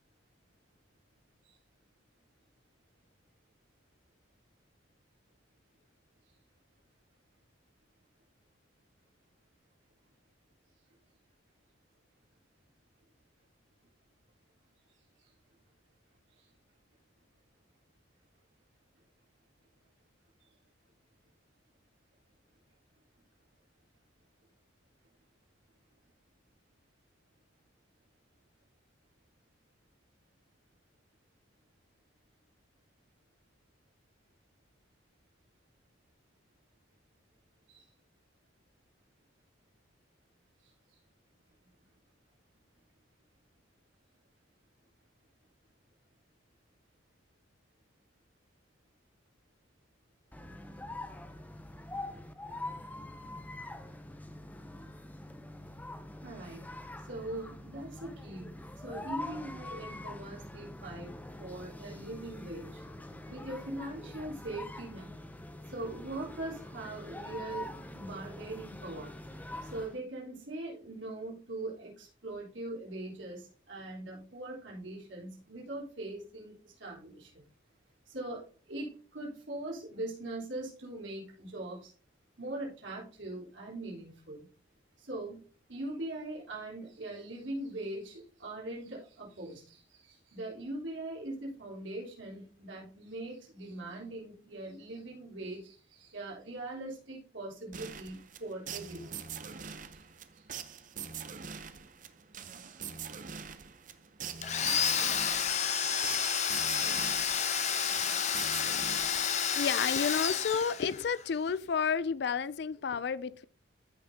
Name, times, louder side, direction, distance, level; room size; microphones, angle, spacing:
sound 1, 50.3-70.0, left 1 dB, 10° left, 0.6 m, -44 dB
voice 1, 56.2-56.6 57.0-61.1 61.4-62.8 63.3-65.1 65.7-69.1 69.6-77.5 78.1-81.9 82.4-84.5 85.0-85.4 85.7-99.3 99.9-100.0 100.4-100.5 102.3-103.2, right 2 dB, 65° right, 3.8 m, -42 dB
sound 2, 97.7-109.9, right 6 dB, 40° right, 0.7 m, -44 dB
Domestic sounds home sounds, 104.4-111.2, left 7 dB, 35° left, 0.8 m, -30 dB
voice 2, 109.5-113.4, left 6 dB, 55° left, 0.3 m, -31 dB
14.0 x 5.8 x 2.8 m
head